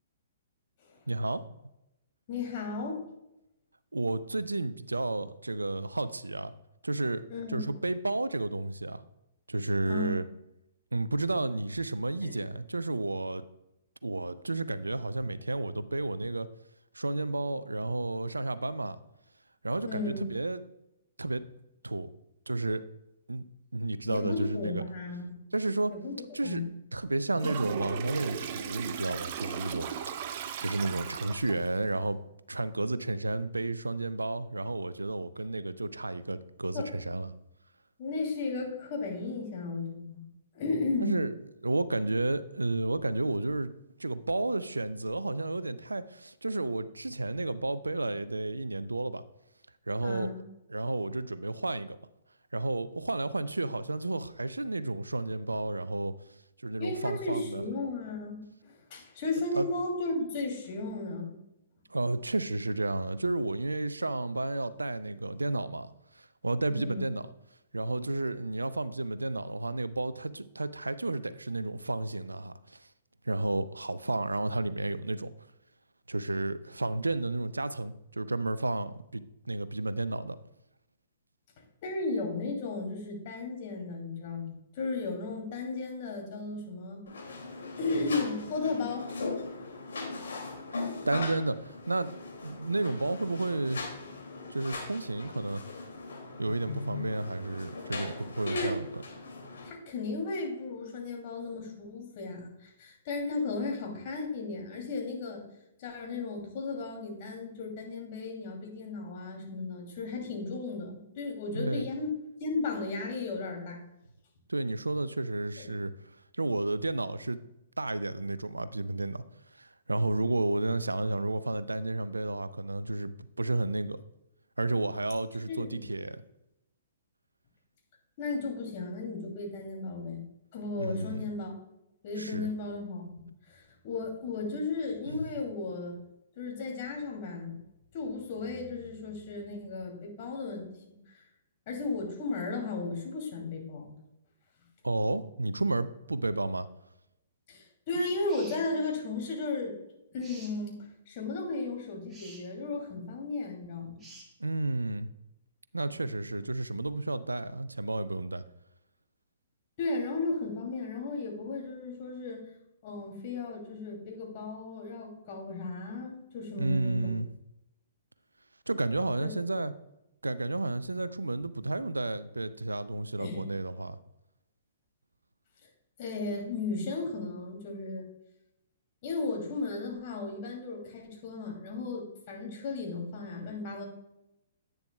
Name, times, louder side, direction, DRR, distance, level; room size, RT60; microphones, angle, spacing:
voice 1, 1.1-1.4 3.9-6.5 6.8-7.2 7.5-9.0 9.5-10.2 10.9-13.5 14.0-16.5 16.9-19.0 19.6-20.6 21.2-21.4 21.8-22.1 22.5-22.8 23.3-23.4 23.7-24.8 25.5-25.9 26.3-26.6 26.9-29.9 30.6-32.2 32.5-37.3 41.0-41.3 41.6-43.7 44.0-49.2 49.9-50.3 50.7-52.0 52.5-56.1 56.6-57.7 59.5-59.7 61.9-67.3 67.7-72.8 73.3-75.3 76.1-80.4 90.7-92.1 92.4-93.9 94.5-95.6 96.4-99.0 111.5-111.9 114.5-115.9 116.4-117.4 117.8-119.2 119.6-123.1 123.4-124.0 124.6-126.2 130.8-131.2 132.2-132.5 135.1-135.2 144.8-146.7 154.4-155.1 155.7-158.4 166.6-167.3 168.7-169.7 170.2-174.0, right 2 dB, 85° right, 15 dB, 0.4 m, -31 dB
voice 2, 2.3-3.0 7.3-7.6 9.9-10.2 12.2-12.4 19.8-20.3 24.1-25.4 25.9-26.1 26.4-26.7 36.7-36.9 38.0-40.2 40.5-41.2 50.0-50.4 56.8-61.3 66.7-67.0 81.8-87.0 87.8-89.1 98.5-98.8 99.6-105.4 105.8-112.1 112.4-113.8 115.6-115.7 125.5-125.8 128.2-130.2 130.5-131.5 132.0-135.9 136.4-137.6 137.9-141.2 141.7-143.9 147.5-149.7 150.1-154.0 159.8-162.4 162.8-167.1 169.2-169.3 173.2-173.4 176.0-178.1 179.0-183.8, left 3 dB, 45° left, 1 dB, 2.8 m, -35 dB
Toilet flush, 27.4-31.7, right 8 dB, 45° right, 0.7 m, -37 dB
sound 1, 87.1-99.7, left 3 dB, 70° left, 2.4 m, -39 dB
sound 2, 148.3-148.6 150.2-150.5 152.1-152.4 154.0-154.3, right 3 dB, 15° right, 2.3 m, -50 dB
10.5 x 9.2 x 2.3 m, 0.87 s
figure-of-eight pair, 120°, 0 cm